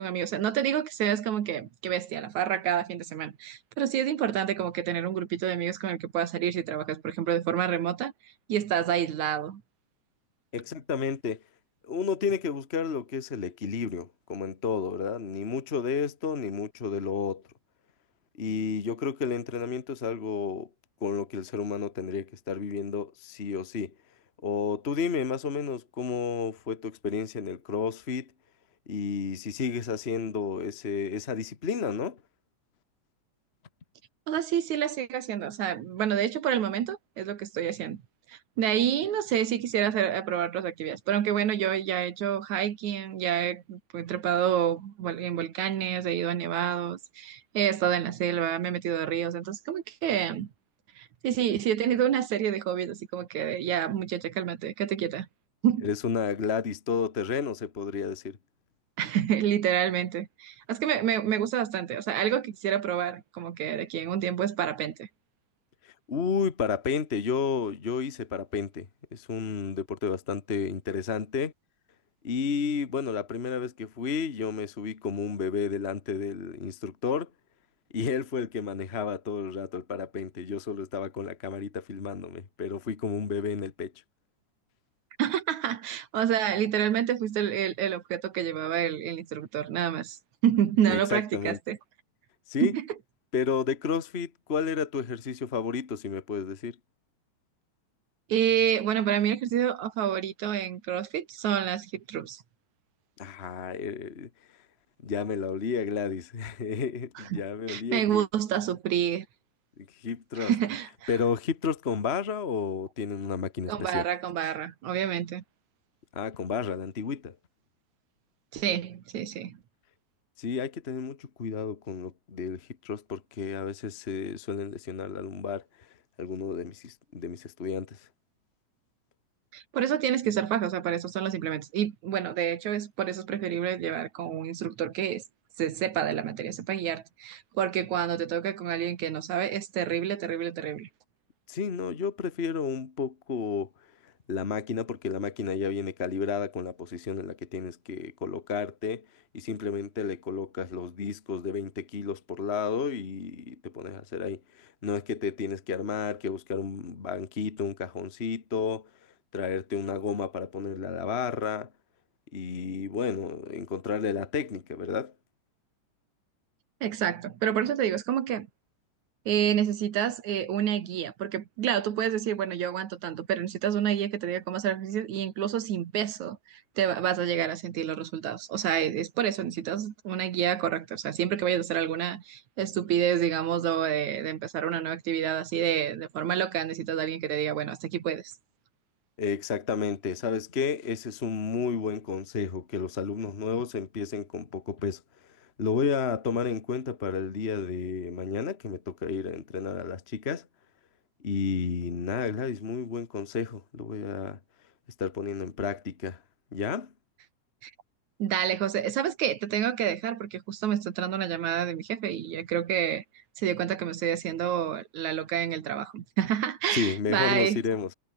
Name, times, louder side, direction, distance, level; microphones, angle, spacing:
voice 1, 0.0-8.1 8.5-9.6 34.3-38.0 38.3-50.5 51.0-55.3 55.6-55.9 59.0-65.1 85.2-90.2 90.4-91.8 92.6-92.8 98.3-102.4 107.3-107.4 107.7-109.3 110.4-111.1 113.7-115.4 118.5-119.6 129.5-135.2 135.6-140.9 166.8-168.5 169.3-188.3 207.6-207.7 208.2-213.0 213.4-217.6, right 10 dB, 75° right, 3.0 m, -28 dB
voice 2, 10.5-11.4 11.9-17.4 18.4-20.7 21.0-23.9 24.4-28.3 28.9-32.2 55.8-58.4 65.8-68.9 69.1-71.5 72.2-77.3 77.9-83.9 90.9-91.6 92.5-92.7 93.3-96.8 103.2-104.3 105.0-108.2 109.8-110.5 111.1-114.0 116.1-117.3 120.4-125.6 126.2-128.0 141.5-143.7 144.3-149.0 149.3-158.9 159.3-161.7 162.3-165.1 189.2-195.0 195.6-200.5 201.2-204.4 205.0-206.2 206.5-206.9 216.7-217.9, left 6 dB, 30° left, 1.2 m, -31 dB
omnidirectional pair, 3.4 m